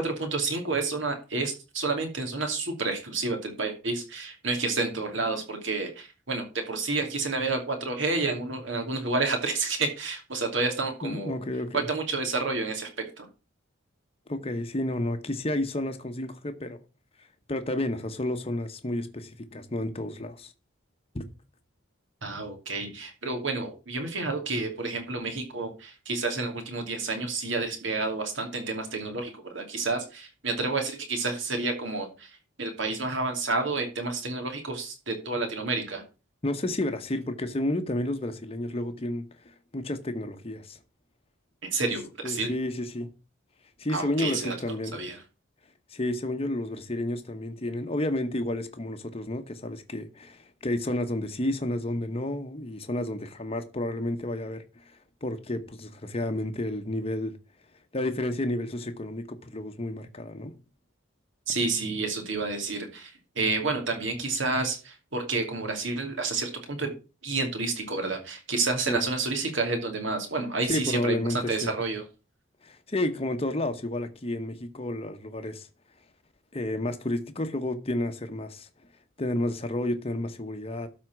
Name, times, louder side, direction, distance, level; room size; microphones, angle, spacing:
voice 1, 0.0-11.4 11.7-13.3 22.2-32.3 32.6-36.0 41.6-42.5 43.9-44.6 44.9-45.2 61.5-66.9 67.2-72.0, right 3 dB, 65° right, 2.6 m, -30 dB
voice 2, 11.0-11.9 14.3-16.8 17.5-20.5 21.1-21.2 36.4-40.8 42.2-43.1 43.8-45.0 45.9-54.8 55.2-57.4 57.9-60.5 68.9-69.0 70.7-71.7 72.6-75.7 76.5-78.7 79.2-80.9, left 1 dB, 30° left, 1.0 m, -31 dB
12.5 x 4.3 x 6.0 m
head